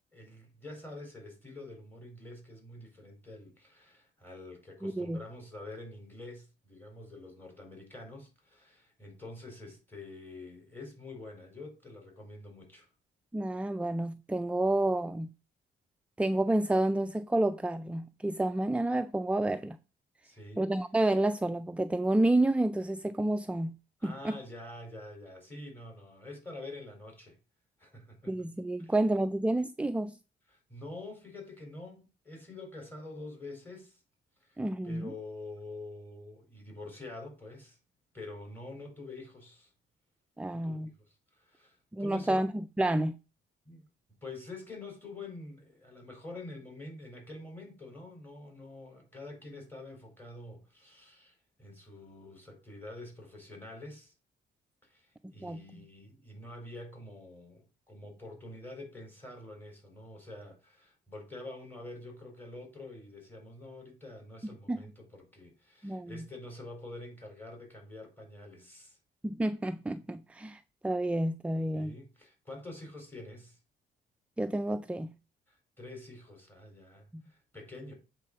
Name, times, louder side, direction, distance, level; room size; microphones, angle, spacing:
voice 1, 0.1-12.9 20.2-20.6 24.0-27.4 27.8-28.5 28.8-29.0 30.5-34.0 34.4-34.6 34.8-37.8 38.1-39.7 40.5-42.4 43.6-43.9 44.2-54.1 54.8-69.0 71.7-73.6 75.5-77.9, left 2 dB, 10° left, 4.7 m, -47 dB
voice 2, 4.8-5.2 13.3-15.3 16.2-19.8 20.6-23.7 24.0-24.4 28.3-30.2 34.6-35.1 40.4-40.9 41.9-43.1 55.4-55.8 64.7-64.8 65.8-66.2 69.2-71.9 74.4-75.1 77.1-77.2, right 1 dB, 5° right, 0.3 m, -30 dB
8.1 x 4.2 x 6.7 m
cardioid pair, 90°, 20 cm